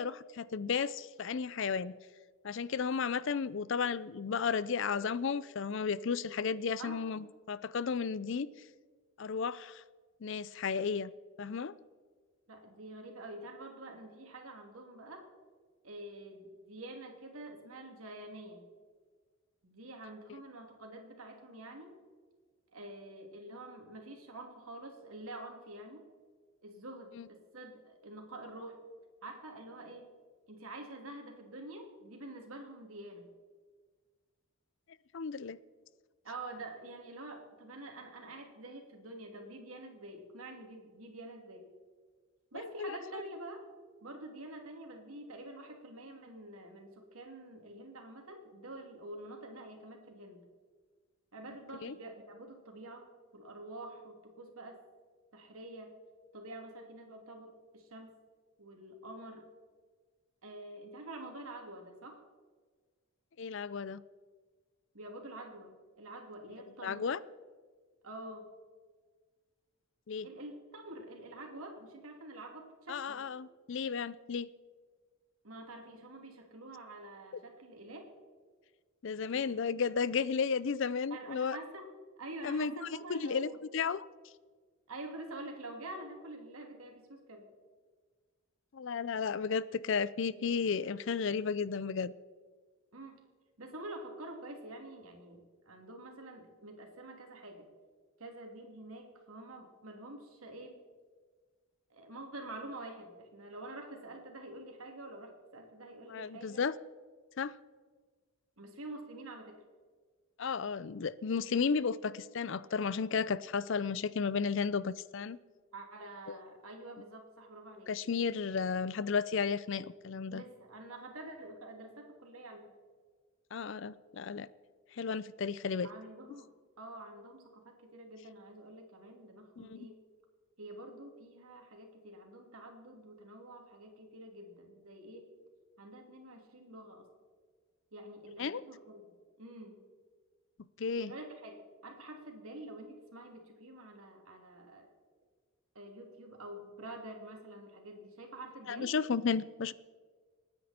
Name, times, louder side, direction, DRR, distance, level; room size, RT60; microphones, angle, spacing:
voice 1, 0.0-2.0 2.4-8.5 9.2-9.8 10.2-11.1 11.4-11.7 27.2-27.3 35.1-35.6 42.8-43.0 51.8-51.9 63.4-64.0 66.8-67.2 70.1-70.3 72.9-74.5 79.0-81.6 82.4-84.1 88.7-92.1 106.1-106.7 107.4-107.5 110.4-115.4 116.3-116.4 117.9-120.4 123.5-124.5 124.9-125.9 129.6-129.9 138.4-138.6 140.8-141.1 148.7-149.7, left 5 dB, 60° left, 18 dB, 0.5 m, -33 dB
voice 2, 12.5-15.3 15.8-18.7 19.6-22.0 22.7-26.1 26.6-28.8 29.2-30.1 30.5-33.3 36.2-41.6 42.5-43.6 44.0-50.4 51.3-53.1 53.3-54.8 55.3-55.9 56.3-58.2 58.6-59.4 60.4-62.2 64.9-67.0 68.0-68.5 70.2-73.2 75.4-78.1 79.3-79.5 81.1-81.9 82.2-83.6 84.9-87.5 92.9-93.2 93.6-97.7 98.2-100.8 101.9-106.6 108.6-109.6 115.7-117.9 120.3-122.6 125.8-130.0 130.6-135.3 135.8-137.1 137.9-139.0 139.4-139.8 140.9-144.9 145.7-149.0, right 1 dB, 85° right, 2 dB, 2.9 m, -47 dB
27.5 x 9.6 x 4.3 m, 1.5 s
head